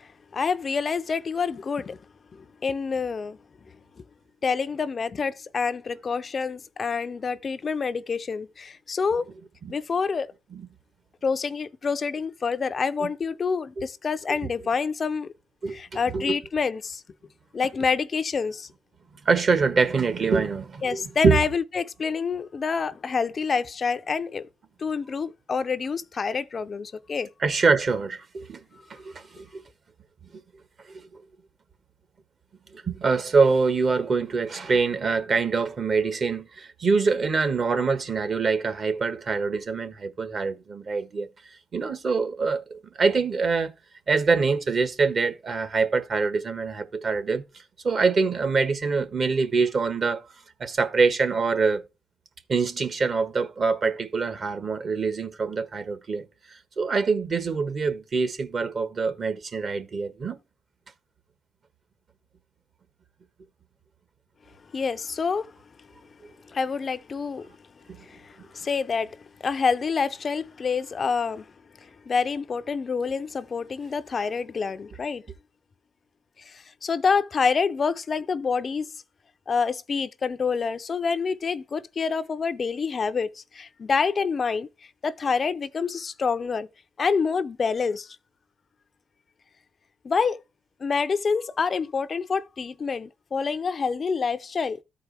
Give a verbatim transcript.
I have realized that you are good in uh, telling the methods and precautions and the treatment medication. So, before uh, proceeding, proceeding further, I want you to discuss and define some uh, treatments like medications. Uh, sure, sure, definitely. Why not? Yes, then I will be explaining the healthy lifestyle and i- to improve or reduce thyroid problems. Okay. Uh, sure, sure. Uh, so you are going to explain a kind of medicine used in a normal scenario like a hyperthyroidism and hypothyroidism, right there. You know, so uh, I think uh, as the name suggested that uh, hyperthyroidism and hypothyroidism. So I think uh, medicine uh, mainly based on the uh, suppression or uh, extinction of the uh, particular hormone releasing from the thyroid gland. So I think this would be a basic work of the medicine right there. You know. Yes, so I would like to say that a healthy lifestyle plays a very important role in supporting the thyroid gland, right? So the thyroid works like the body's uh, speed controller. So when we take good care of our daily habits, diet and mind, the thyroid becomes stronger and more balanced. While medicines are important for treatment, following a healthy lifestyle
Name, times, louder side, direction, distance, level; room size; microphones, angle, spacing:
voice 1, 0.3-2.0 2.3-3.4 4.4-9.3 9.7-10.3 11.2-15.3 15.7-17.0 17.5-18.7 20.8-24.4 24.8-27.3 64.7-65.5 66.5-67.5 68.0-71.5 72.1-75.2 76.4-78.9 79.5-84.7 85.0-86.7 87.0-88.2 90.0-90.4 90.8-94.8, left 5 dB, 40° left, 0.5 m, -27 dB
voice 2, 15.6-16.4 19.2-21.4 27.4-28.6 28.9-29.5 30.3-30.4 30.9-31.2 32.7-41.3 41.7-43.7 44.1-50.3 50.6-51.8 52.5-60.4 67.9-68.0 68.4-68.5, right 4 dB, 45° right, 1.3 m, -25 dB
13.5 x 4.7 x 3.3 m
cardioid pair, 90°, 0 cm